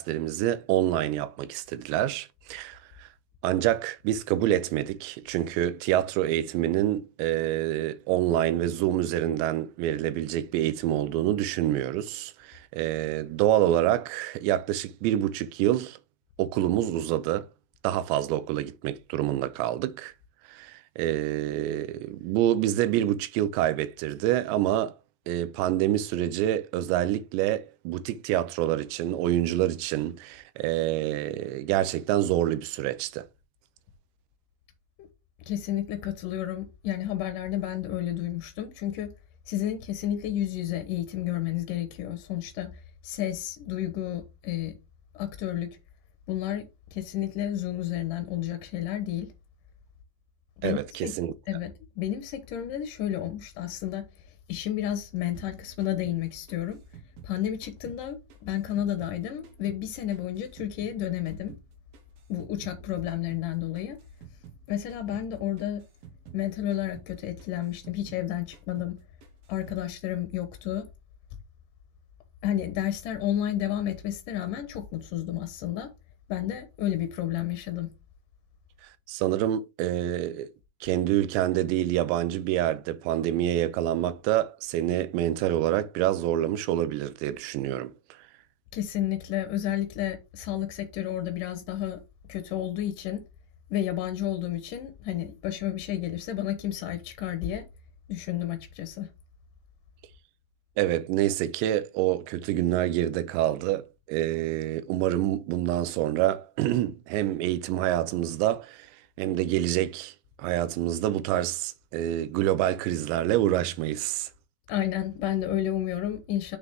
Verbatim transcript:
derslerimizi online yapmak istediler. Ancak biz kabul etmedik. Çünkü tiyatro eğitiminin e, online ve Zoom üzerinden verilebilecek bir eğitim olduğunu düşünmüyoruz. E, doğal olarak yaklaşık bir buçuk yıl okulumuz uzadı. Daha fazla okula gitmek durumunda kaldık. E, bu bize bir buçuk yıl kaybettirdi ama e, pandemi süreci özellikle butik tiyatrolar için, oyuncular için e, gerçekten zorlu bir süreçti. Kesinlikle katılıyorum. Yani haberlerde ben de öyle duymuştum. Çünkü sizin kesinlikle yüz yüze eğitim görmeniz gerekiyor. Sonuçta ses, duygu, e, aktörlük bunlar kesinlikle Zoom üzerinden olacak şeyler değil. Benim Evet, sek kesinlikle. evet, benim sektörümde de şöyle olmuştu. Aslında işin biraz mental kısmına değinmek istiyorum. Pandemi çıktığında ben Kanada'daydım ve bir sene boyunca Türkiye'ye dönemedim. Bu uçak problemlerinden dolayı. Mesela ben de orada mental olarak kötü etkilenmiştim. Hiç evden çıkmadım. Arkadaşlarım yoktu. Hani dersler online devam etmesine rağmen çok mutsuzdum aslında. Ben de öyle bir problem yaşadım. Sanırım eee, kendi ülkende değil yabancı bir yerde pandemiye yakalanmak da seni mental olarak biraz zorlamış olabilir diye düşünüyorum. Kesinlikle. Özellikle sağlık sektörü orada biraz daha kötü olduğu için ve yabancı olduğum için hani başıma bir şey gelirse bana kim sahip çıkar diye düşündüm açıkçası. Evet, neyse ki o kötü günler geride kaldı. Ee, umarım bundan sonra hem eğitim hayatımızda hem de gelecek hayatımızda bu tarz e, global krizlerle uğraşmayız. Aynen ben de öyle umuyorum. İnşallah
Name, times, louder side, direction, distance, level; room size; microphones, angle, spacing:
voice 1, 0.0-3.1 3.4-16.0 16.4-17.5 17.8-20.1 20.5-24.9 25.3-33.3 50.6-51.3 79.1-80.5 80.8-87.9 100.8-108.9 109.2-110.1 110.4-114.3, right 13 dB, 90° right, 3.0 m, -27 dB
voice 2, 35.5-39.1 39.5-42.7 43.0-44.7 45.1-45.7 46.3-46.7 46.9-49.3 50.6-51.1 51.5-54.0 54.5-56.8 57.2-58.2 58.4-61.5 62.3-64.0 64.7-65.8 66.3-69.0 69.5-70.9 72.4-75.9 76.3-77.9 88.7-92.0 92.3-93.2 93.7-97.6 98.1-99.1 114.7-116.6, left 12 dB, 65° left, 2.2 m, -31 dB
sound 1, 55.3-58.0 58.3-61.0 61.3-64.6 64.9-65.3 65.6-68.3 68.5-69.0 69.2-69.9, right 8 dB, 70° right, 2.7 m, -50 dB
6.8 x 6.0 x 3.6 m
omnidirectional pair, 5.0 m